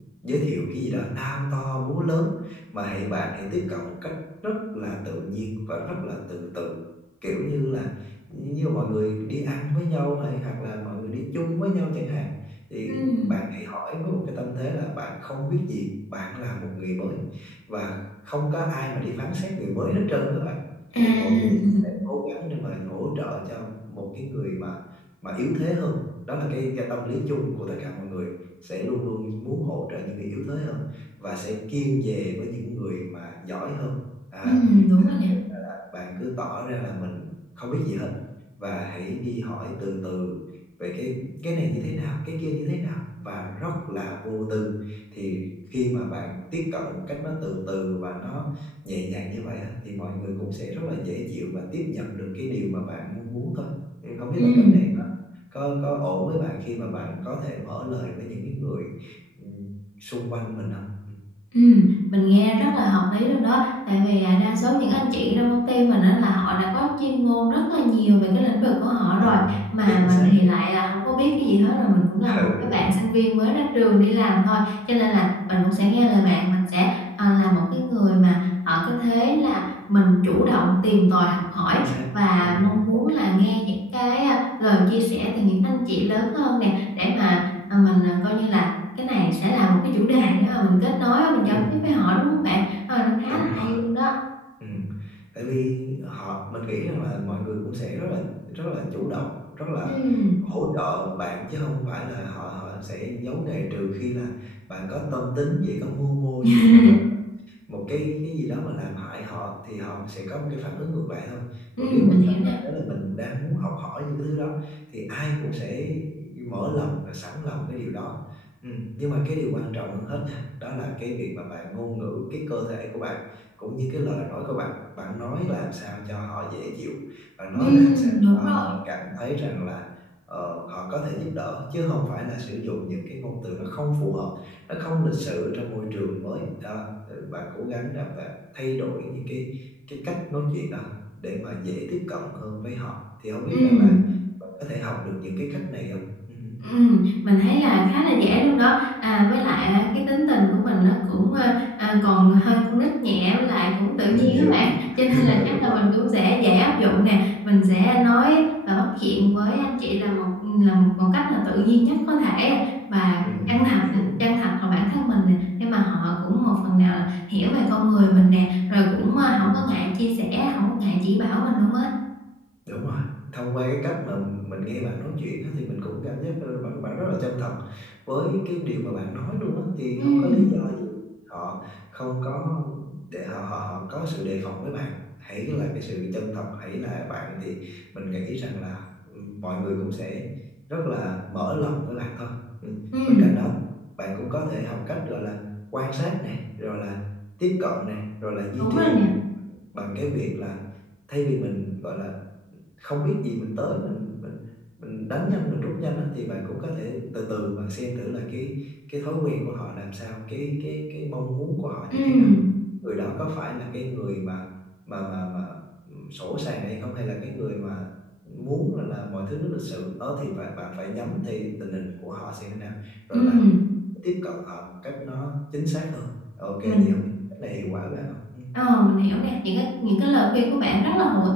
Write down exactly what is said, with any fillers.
giới thiệu cái gì đó đao to búa lớn, mà hãy bạn hãy tiếp cận một cách rất là tự nhiên và rất là từ từ. Kiểu như là, như mọi người đi ăn với nhau hay hoặc là mọi người đi chung với nhau chẳng hạn, thì Ừm. bạn hãy hỏi với một cái tâm thế là bạn không biết gì, bạn là một người mới và không có ai mà đi phán xét người mới hết trơn á bạn. À. Thì mọi người sẽ cố gắng để mà hỗ trợ cho một cái người mà mà yếu thế hơn, đó là cái cái tâm lý chung của tất cả mọi người, sẽ luôn luôn muốn hỗ trợ những người yếu thế hơn và sẽ kiêng dè với những người mà giỏi hơn. Á, Ừm, đúng rồi nè. là bạn cứ tỏ ra là mình không biết gì hết và hãy đi hỏi từ từ về cái cái này như thế nào, cái kia như thế nào và rất là vô tư. Thì khi mà bạn tiếp cận một cách nó từ từ và nó nhẹ nhàng như vậy á, thì mọi người cũng sẽ rất là dễ chịu và tiếp nhận được cái điều mà bạn mong muốn thôi. Thì không biết là cách Ừm. này nó có có ổn với bạn khi mà bạn có thể mở lời với những cái người, ừm, xung quanh mình hông? Ừm. Ừm, mình nghe rất là hợp lý luôn đó, tại vì, à, đa số những anh chị trong công ty mình á là họ đã có chuyên môn rất là nhiều về cái lĩnh vực của họ rồi, Ừm, mà chính mình xác. thì lại là hổng có biết cái gì hết, rồi mình cũng là một cái Ừ. bạn sinh viên mới ra trường đi làm thôi. Cho nên là mình cũng sẽ nghe lời bạn, mình sẽ, ờ, là một cái người mà ở cái thế là mình chủ động tìm tòi học hỏi Chính xác, và ừm. mong muốn là nghe những cái, a, lời chia sẻ từ những anh chị lớn hơn nè, để mà, à, mình, à, coi như là cái này sẽ là một cái chủ đề để mà mình kết nối và mình giao tiếp Ừm. với họ, đúng hông bạn? Ờ, nó khá Đúng là hay rồi. luôn đó. Ừm, tại vì họ mình nghĩ rằng là mọi người cũng sẽ rất là rất là chủ động, rất là Ừm. hỗ trợ bạn chứ hông phải là họ họ sẽ giấu nghề, trừ khi là bạn có toan tính gì, có mưu mô gì hoặc là có một cái cái gì đó mà làm hại họ thì họ sẽ có một cái phản ứng ngược lại thôi. Còn nếu Ừm, mà mình trong hiểu tâm nè. thế là mình đang muốn học hỏi những cái thứ đó thì ai cũng sẽ mở lòng và sẵn lòng cái điều đó. Ừm, nhưng mà cái điều quan trọng hơn hết nha, đó là cái việc mà bạn ngôn ngữ, cái cơ thể của bạn cũng như cái lời nói của bạn, bạn nói làm sao cho họ dễ chịu, bạn nói làm sao Ừm, cho đúng rồi. họ cảm thấy rằng là, ờ, họ có thể giúp đỡ, chứ hông phải là sử dụng những cái ngôn từ nó không phù hợp, nó không lịch sự trong môi trường mới. Đó, ừ, bạn cố gắng là bạn thay đổi những cái cái cách nói chuyện đó để mà dễ tiếp cận hơn với họ, thì hông biết rằng là Ừm. bạn có thể học được những cái cách này hông? Ừm. Ừm, mình thấy là khá là dễ luôn đó. À, với lại á cái tính tình của mình nó cũng, ơ, à, còn hơi con nít nhẹ với lại cũng tự Mình nhiên á hiểu. bạn, cho nên là chắc Đúng là rồi. mình cũng sẽ dễ áp dụng nè. Mình sẽ nói và bắt chuyện với anh chị là một, ừm, là một cách là tự nhiên nhất có thể à, và Ừm, chân thật nè, hiểu. chân thật là bản thân mình nè, để mà họ cũng một phần nào là hiểu về con người mình nè, rồi cũng, ơ, hổng có Ừm. ngại chia sẻ, hổng có ngại chỉ bảo mình luôn á. Đúng rồi, thông qua cái cách mà mình nghe bạn nói chuyện á, thì mình cũng cảm giác, ơ, bạn bạn rất là chân thật với cái điều mà bạn nói luôn á, thì hông có lý Ừm. do gì họ không có để họ họ họ có sự đề phòng với bạn. Hãy là cái sự chân thật, hãy là bạn thì mình nghĩ rằng là, ừm, mọi người cũng sẽ rất là mở lòng với bạn thôi. Ừm, bên Ừm. cạnh đó bạn cũng có thể học cách, gọi là, quan sát nè, rồi là tiếp cận nè, rồi là duy Đúng rồi trì nè. bằng cái việc là thay vì mình, gọi là, không biết gì mình tới mình mình mình đánh nhanh, mình rút nhanh á, thì bạn cũng có thể từ từ bạn xem thử là cái cái thói quen của họ làm sao, cái cái cái mong muốn của họ như thế nào. Ừm. Người đó có phải là cái người mà mà mà mà, ừm, sỗ sàng hay không? Hay là cái người mà muốn là là mọi thứ nó lịch sự? Đó, thì phải bạn phải nhắm thì tình hình của họ xem thế nào, rồi bạn Ừm. tiếp cận họ một cách nó chính xác hơn. Ô kê, thì Mình hông biết cách này hiệu quả với bạn hông? Ừm. Ờ, mình hiểu nè, những cái những cái lời khuyên của bạn rất là hữu ích.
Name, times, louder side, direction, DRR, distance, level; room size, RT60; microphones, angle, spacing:
voice 1, 0.2-4.1 4.4-6.8 7.2-13.0 13.3-18.0 18.2-20.5 21.0-21.5 21.8-24.8 25.2-26.0 26.3-28.3 28.6-33.9 34.3-34.6 35.1-35.2 35.5-37.3 37.6-38.1 38.6-40.4 40.8-45.4 45.7-53.7 54.0-55.1 55.5-59.7 60.0-61.2 69.1-69.4 69.9-70.5 72.2-72.9 81.7-82.1 82.4-82.6 82.9-83.1 91.4-91.7 93.3-93.8 94.6-107.0 107.7-112.4 112.6-129.8 130.3-140.9 141.2-143.9 144.4-146.0 146.3-146.6 154.1-154.7 155.0-155.9 163.2-163.5 163.8-164.1 169.4-169.6 172.7-180.9 181.3-184.9 185.2-190.2 190.7-192.3 192.6-192.8 193.1-193.5 194.0-195.4 195.7-197.0 197.4-198.9 199.7-200.6 201.1-202.1 202.8-204.4 204.8-212.3 212.8-214.4 214.9-215.5 215.9-217.9 218.2-223.4 224.0-226.1 226.4-227.0 227.3-228.5, equal, 5° left, -5 dB, 0.6 m, -29 dB
voice 2, 12.8-13.3 20.9-21.8 34.4-35.3 54.4-54.8 61.5-61.8 62.1-69.4 69.7-79.6 79.9-87.4 87.7-88.7 89.0-94.1 99.8-100.3 106.4-107.0 111.8-112.6 127.5-128.7 143.5-143.9 146.6-154.7 155.0-158.4 158.7-163.2 163.5-165.3 165.6-171.9 180.0-180.5 192.9-193.2 198.6-199.1 211.9-212.4 223.1-223.6 226.6-226.9 228.5-231.3, equal, 75° left, -4 dB, 0.8 m, -19 dB
2.6 x 2.2 x 2.2 m, 0.92 s
head